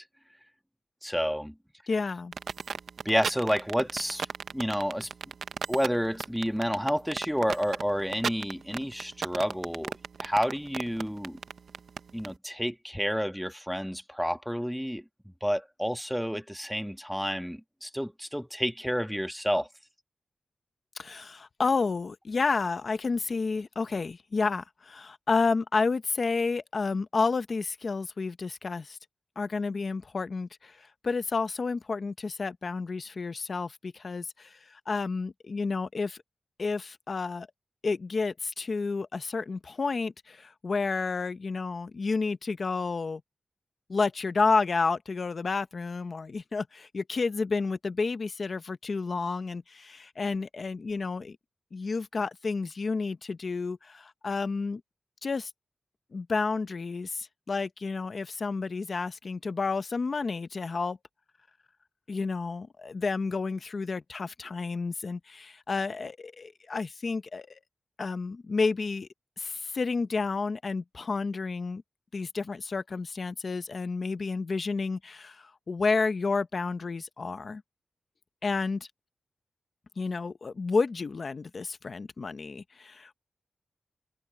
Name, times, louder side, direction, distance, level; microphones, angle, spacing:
voice 1, 1.0-1.5 3.0-4.3 4.5-5.1 5.7-9.9 10.2-11.4 12.1-15.0 15.4-19.7, equal, ahead, 1.3 m, -30 dB
voice 2, 1.9-2.3 21.0-29.0 29.4-36.2 36.6-37.5 37.8-43.2 43.9-51.4 51.7-54.8 55.2-55.5 56.1-61.0 62.1-67.6 68.0-69.1 69.4-71.8 72.1-77.6 78.4-78.9 80.0-83.1, left 4 dB, 55° left, 0.9 m, -30 dB
sound 1, 2.3-12.3, right 6 dB, 85° right, 0.8 m, -34 dB
wide cardioid pair, 95°, 0 cm